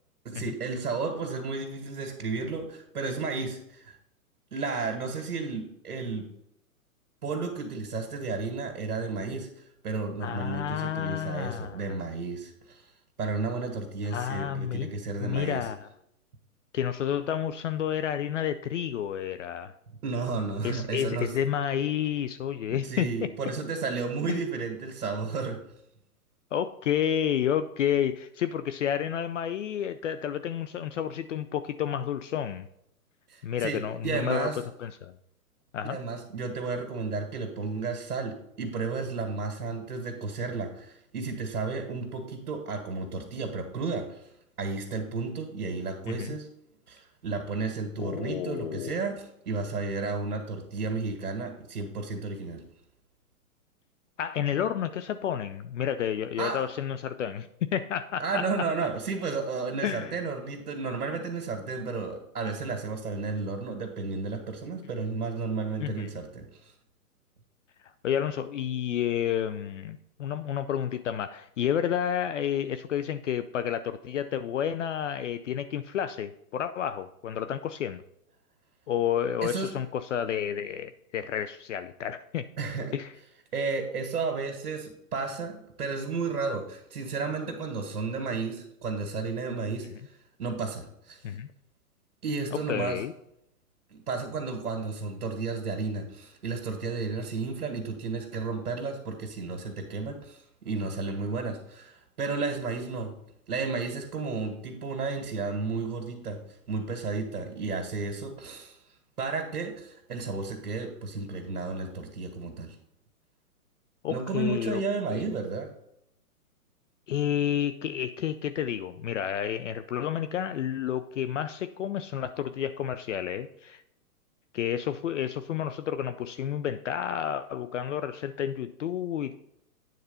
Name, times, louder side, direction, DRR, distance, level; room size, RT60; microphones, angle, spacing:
voice 1, 0.2-4.0 4.5-6.2 7.2-12.8 13.2-15.7 20.0-21.3 22.7-25.6 33.3-34.6 35.8-44.3 44.6-46.5 46.9-52.6 56.4-56.7 58.2-66.7 79.4-79.7 82.6-82.9 83.5-91.3 92.2-93.0 93.9-103.1 103.5-106.4 106.7-108.8 109.2-112.8 114.1-115.7, right 4 dB, 80° right, 3 dB, 2.0 m, -33 dB
voice 2, 10.2-11.8 14.1-14.9 15.2-15.9 16.7-19.7 20.6-23.1 26.5-32.7 33.4-34.5 34.8-35.1 35.7-36.0 46.1-46.4 48.0-49.0 54.2-58.4 59.8-60.1 65.8-66.1 68.0-78.0 78.9-82.5 82.9-83.1 91.2-91.5 92.5-93.1 114.0-114.8 115.1-115.3 117.1-123.8 124.5-129.4, left 9 dB, 55° left, 11 dB, 0.6 m, -30 dB
9.3 x 4.0 x 5.5 m, 0.75 s
hypercardioid pair, 145°, 45 cm